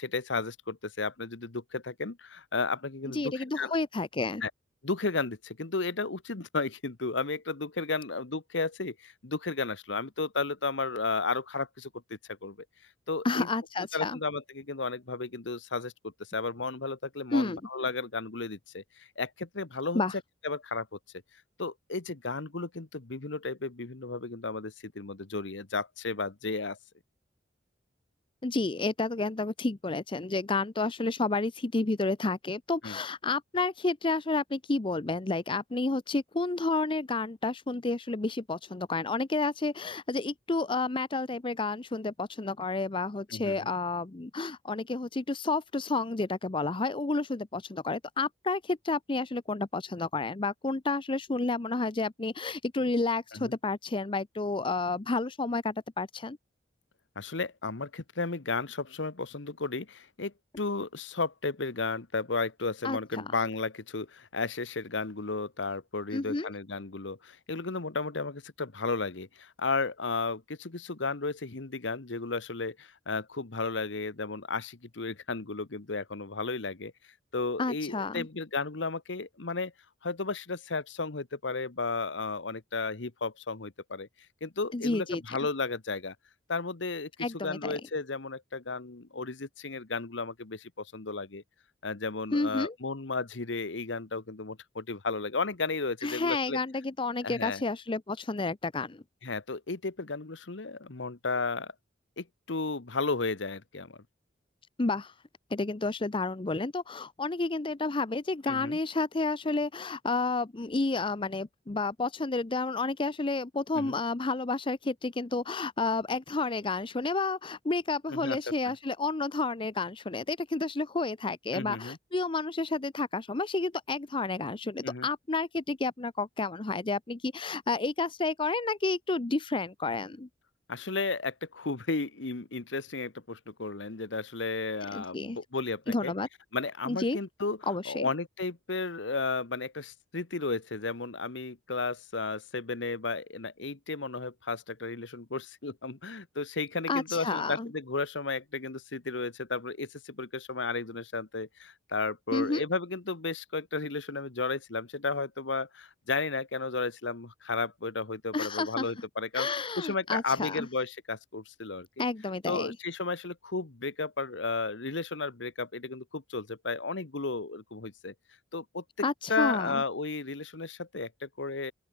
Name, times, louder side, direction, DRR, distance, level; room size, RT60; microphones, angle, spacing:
voice 1, 0.0-3.7 4.4-4.5 4.8-12.6 13.1-13.5 13.8-20.0 20.4-21.0 21.6-26.8 32.8-33.0 43.3-43.7 53.3-53.5 57.1-76.9 77.3-79.7 80.0-84.1 84.4-86.1 86.5-91.4 91.8-96.6 97.2-97.6 99.2-101.7 102.2-104.0 108.5-108.8 113.7-114.0 118.1-118.4 121.5-122.0 124.8-125.1 130.7-136.1 136.5-137.6 137.8-159.5 159.8-162.1 162.5-168.1 168.5-168.8 169.3-171.7, left 3 dB, 90° left, 1.3 m, -33 dB
voice 2, 3.1-4.4 13.2-14.2 17.3-17.6 19.9-20.1 28.4-56.4 62.8-63.3 66.1-66.5 77.6-78.3 84.7-85.2 87.2-87.8 92.3-92.7 96.0-99.0 104.8-105.1 105.5-130.3 134.9-135.4 135.9-136.3 136.9-137.2 137.7-138.1 146.9-147.7 152.3-152.6 158.3-158.9 159.3-160.7 162.0-162.8 169.0-169.8, left 3 dB, 30° left, 0.6 m, -30 dB
open air
head